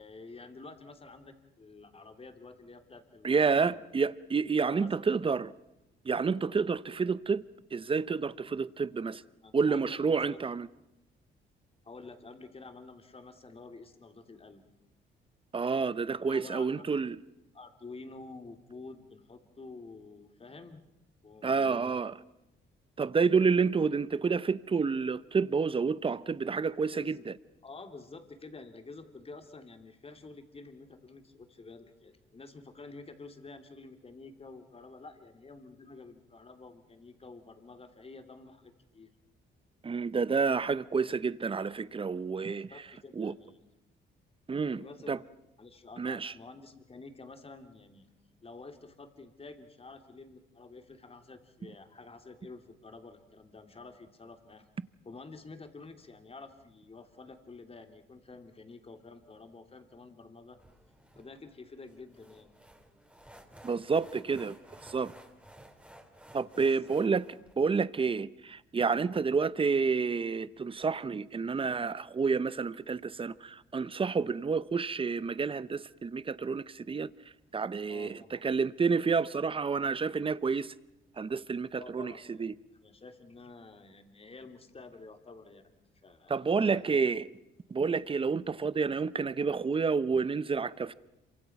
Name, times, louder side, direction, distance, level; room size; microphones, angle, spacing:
voice 1, 0.0-3.8 4.7-5.1 9.4-10.4 11.8-14.7 16.3-17.1 17.5-20.9 21.2-21.9 26.9-27.2 27.6-39.1 42.7-43.6 44.7-45.3 45.6-48.1 48.4-54.7 55.0-60.6 61.1-62.5 66.5-66.7 68.9-69.2 77.9-78.4 81.8-85.6 86.0-87.0, left 3 dB, 30° left, 2.8 m, -49 dB
voice 2, 3.2-5.5 6.0-7.4 7.7-9.2 9.5-10.7 15.5-17.2 21.4-22.1 23.0-27.3 39.8-42.7 43.1-43.3 44.5-45.2 46.0-46.3 63.6-64.6 64.8-65.1 66.3-67.3 67.6-77.1 77.5-80.7 81.2-82.5 86.3-87.3 87.7-90.9, right 5 dB, 25° right, 0.8 m, -29 dB
sound 1, 60.6-67.5, right 1 dB, 5° right, 3.1 m, -55 dB
27.0 x 24.5 x 5.9 m
cardioid pair, 90°, 20 cm